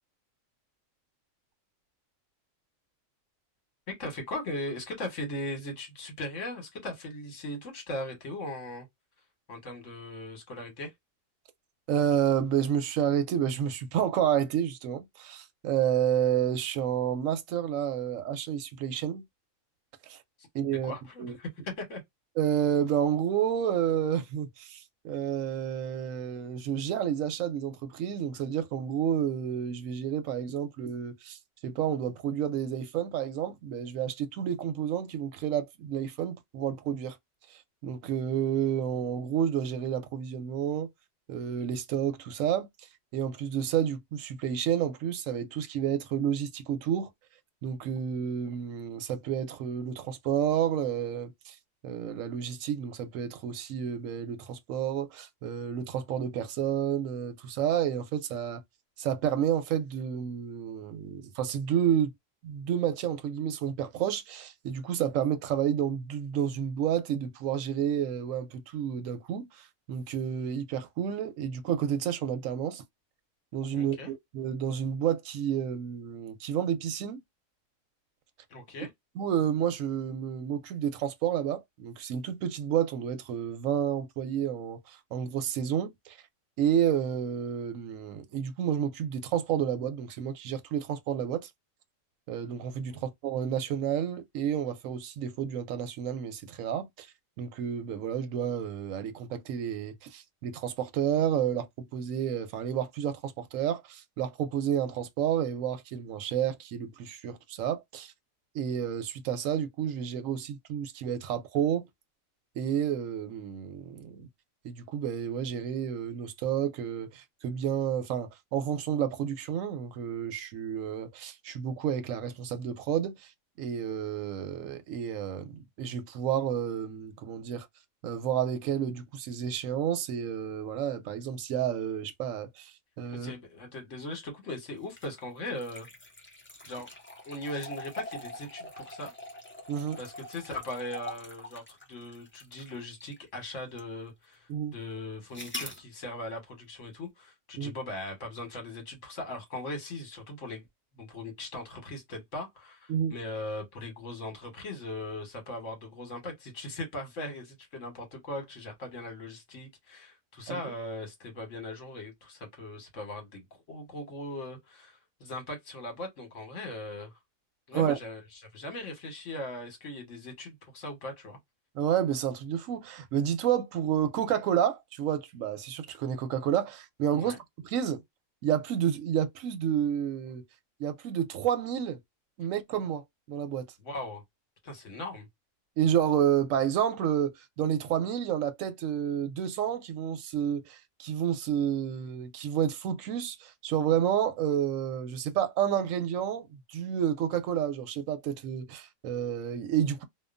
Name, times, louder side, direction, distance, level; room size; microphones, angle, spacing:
voice 1, 3.9-8.9 9.5-10.9 20.8-22.0 73.7-74.1 78.5-78.9 92.9-93.0 133.1-135.9 136.6-136.9 137.3-139.1 140.0-150.7 150.9-167.1 167.7-171.4 177.2-177.4 183.8-184.2 184.6-185.3, left 1 dB, 70° left, 1.5 m, -39 dB
voice 2, 11.9-19.2 20.1-20.2 20.5-20.9 21.2-21.4 22.4-37.2 37.5-40.9 41.3-42.7 43.1-47.1 47.6-51.5 51.8-58.6 59.0-62.1 62.4-72.8 73.5-77.2 79.2-86.2 86.6-91.5 92.3-97.1 97.4-108.1 108.5-111.9 112.6-114.3 114.6-123.3 123.6-127.7 128.0-133.3 139.7-140.0 144.5-144.7 147.6-147.7 152.9-153.1 160.5-160.6 167.7-168.0 171.7-178.0 178.4-180.4 180.8-182.0 182.4-183.7 185.8-200.0, right 9 dB, 90° right, 1.0 m, -30 dB
sound 1, 134.8-143.3 143.8-143.9 145.3-145.8, left 1 dB, 20° left, 0.3 m, -43 dB
2.9 x 2.2 x 2.4 m
omnidirectional pair, 1.4 m